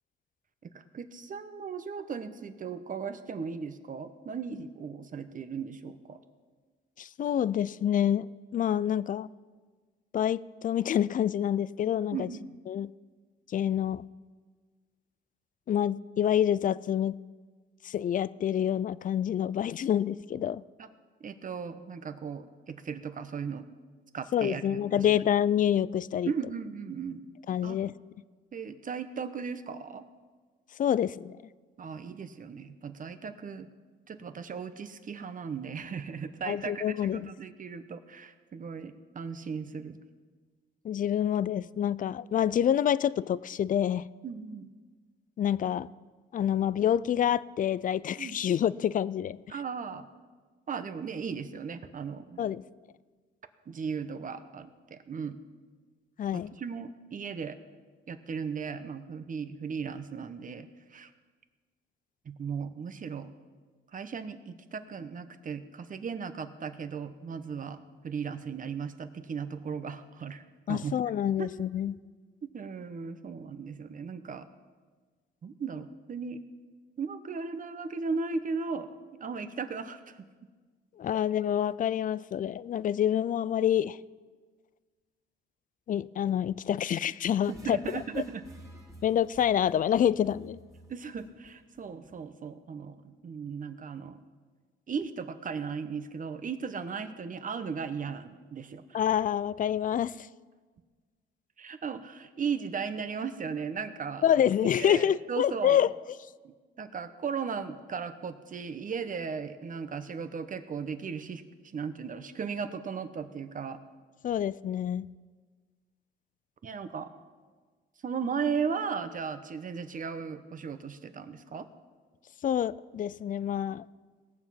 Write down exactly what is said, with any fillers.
え、くくつさんのお仕事についてお伺いしてもいいですか？何をされているんでしょうか？そうですね。まあなんか、バイトみたいな感じなんですけど、なんか自分系の、まあ、いわゆる雑務やってるような感じのバイトなんですけど。あ、えっと、なんかこう、エクセルとかそういうのを使ってやそうですね。なんかるお仕事。データ入力したりとかうんうんうんうん。感じですね。え、在宅ですか？そうですね。あ、いいですよね。やっぱ在宅、ちょっと私お家好き派なんであ、在自宅で分もです。仕事できるとすごい安心する。自分もです。なんか、まあ自分の場合ちょっと特殊で、うんうん、なんか、あの、まあ病気があって在宅希望って感じで。ああ、まあでもね、いいですよね。あの、そうですね。自由度があって。うん。はい。私も家でやってるんで、まあ、フリー、フリーランスなんで、もうむしろ会社に行きたくなくて稼げなかったけど、まずはフリーランスになりました的なところがあるとあ、思う。そうなんですね。うん、そうなんですよね。なんか、なんだろう、別にうまくやれないわけじゃないけど、あんま行きたくなかった。あ、でもわかります、それ。なんか自分もあまり、い、あの、行きたくなかったタイプなんで、めんどくさいなと思いながら言ってたんで。そうそうそう、あの、うん、なんかあの、いい人ばっかりないんですけど、いい人じゃない人に会うのが嫌なんですよ。ああ、わかります。あの、いい時代になりますよね。なんか、そうですね。そうそう。なんかコロナからこっち、家でなんか仕事を結構できるし、なんて言うんだろう、仕組みが整ったっていうか、そうですね。いやなんか、その前は、じゃあち全然違うお仕事してたんですか？そうですね。まあ、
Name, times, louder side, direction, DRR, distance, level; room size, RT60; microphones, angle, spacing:
voice 1, 0.7-6.2 12.1-12.5 20.8-20.9 21.2-23.6 24.1-25.1 26.2-27.2 27.6-27.8 28.5-30.0 31.8-33.7 34.1-40.0 44.2-44.7 48.2-48.4 49.5-50.1 50.7-52.4 53.7-55.4 56.3-57.6 58.1-61.1 62.2-63.3 63.9-70.4 70.7-71.0 71.4-71.5 72.4-74.5 75.4-76.4 77.0-78.9 79.2-80.3 87.5-88.4 90.9-94.2 94.9-99.0 101.6-104.3 104.8-105.8 106.4-111.4 111.7-113.8 116.6-117.1 118.0-121.7, right 6 dB, 40° right, 11 dB, 1.0 m, -36 dB
voice 2, 7.0-9.3 10.1-12.3 12.7-12.9 13.5-14.0 15.7-17.2 17.8-20.6 24.3-26.3 27.5-27.9 30.8-31.4 36.5-37.3 40.8-44.1 45.4-45.9 46.3-49.4 52.4-52.6 56.2-56.5 70.7-72.0 81.0-84.0 85.9-87.8 88.2-88.3 89.0-90.6 98.9-100.3 104.2-105.9 114.2-115.1 122.4-123.8, left 10 dB, 45° left, 19 dB, 0.4 m, -27 dB
sound 1, 87.2-92.2, right 1 dB, 15° right, 2.2 m, -53 dB
18.5 x 7.2 x 5.7 m, 1.4 s
cardioid pair, 90°, 20 cm